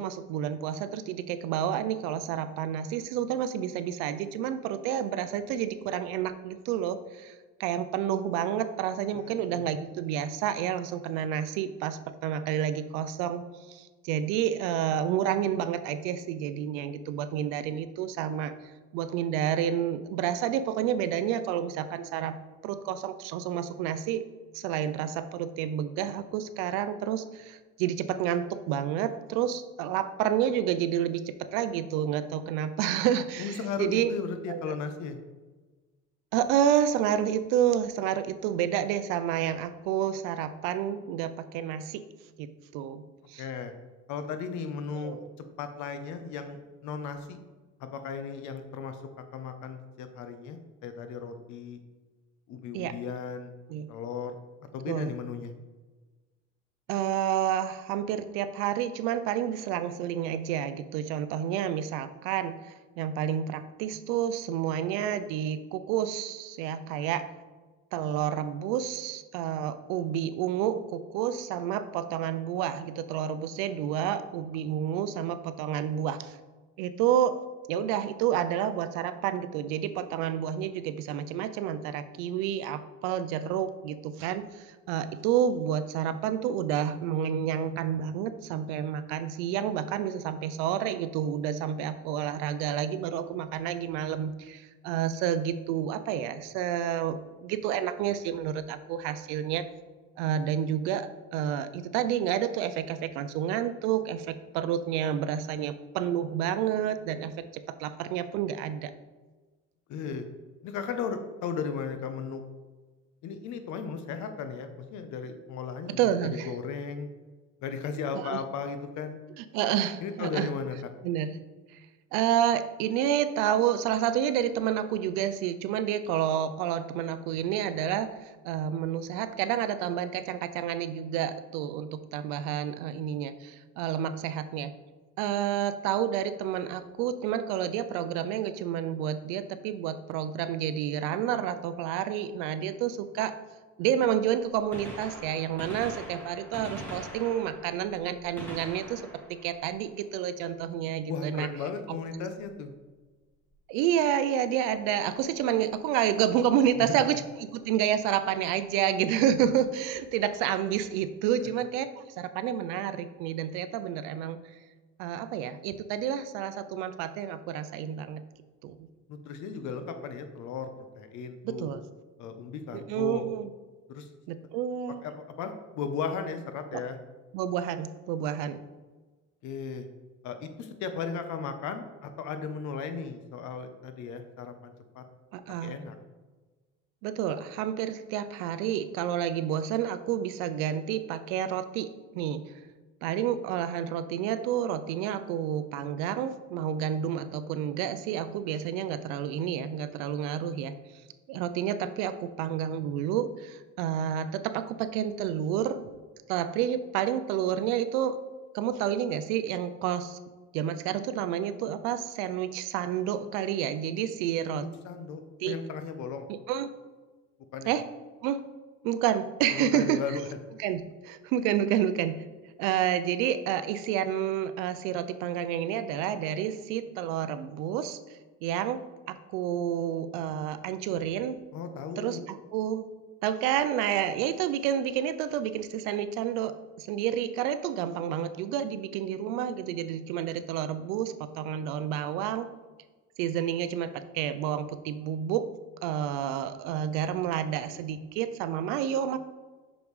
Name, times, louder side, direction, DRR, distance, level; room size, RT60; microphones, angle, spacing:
voice 1, 0.0-7.3 7.6-13.4 13.7-18.5 18.9-24.2 24.5-34.1 34.5-34.7 36.3-42.0 42.4-43.4 44.9-45.3 52.7-53.0 53.7-53.9 54.8-55.2 56.9-67.3 67.9-76.4 76.8-77.4 77.7-99.7 100.2-108.9 116.0-116.5 118.1-118.4 119.4-120.5 121.0-121.4 122.1-134.7 135.2-143.3 143.8-149.0 149.4-151.5 151.9-152.0 153.7-164.4 165.0-168.2 168.6-168.9 171.4-171.9 172.7-173.5 174.3-175.0 176.7-176.8 177.3-178.6 185.3-185.8 187.0-192.4 193.0-200.8 201.3-205.9 206.3-208.2 208.5-210.2 210.5-214.7 215.4-215.5 216.3-216.7 217.7-217.8 218.2-218.4 218.8-220.2 220.6-222.2 222.6-228.0 228.4-231.4 232.0-232.8 233.2-242.5 243.2-245.4 245.8-249.2, right 10 dB, 90° right, 12 dB, 0.5 m, -29 dB
voice 2, 9.1-9.7 33.4-35.2 43.4-43.7 44.1-47.4 47.8-49.0 49.3-51.8 52.5-53.5 53.9-54.3 54.7-55.5 109.9-110.2 110.6-112.4 113.2-117.1 117.6-119.2 120.0-120.8 151.1-152.7 156.8-157.0 169.1-170.7 170.9-171.7 172.2-173.2 173.9-174.1 175.0-177.0 179.4-179.9 180.2-185.0 185.6-185.9 214.4-216.3 217.5-217.7 219.5-220.2 231.5-232.2, left 6 dB, 70° left, 8 dB, 0.8 m, -36 dB
Gunshot gunfire, 144.0-144.1 144.6-150.4 152.4-152.5 153.5-153.6 155.2-155.3 156.7-156.8 157.0-157.1, equal, 5° left, 2.0 m, -43 dB
6.2 x 5.2 x 3.1 m, 1.3 s
supercardioid pair, 90°, 31 cm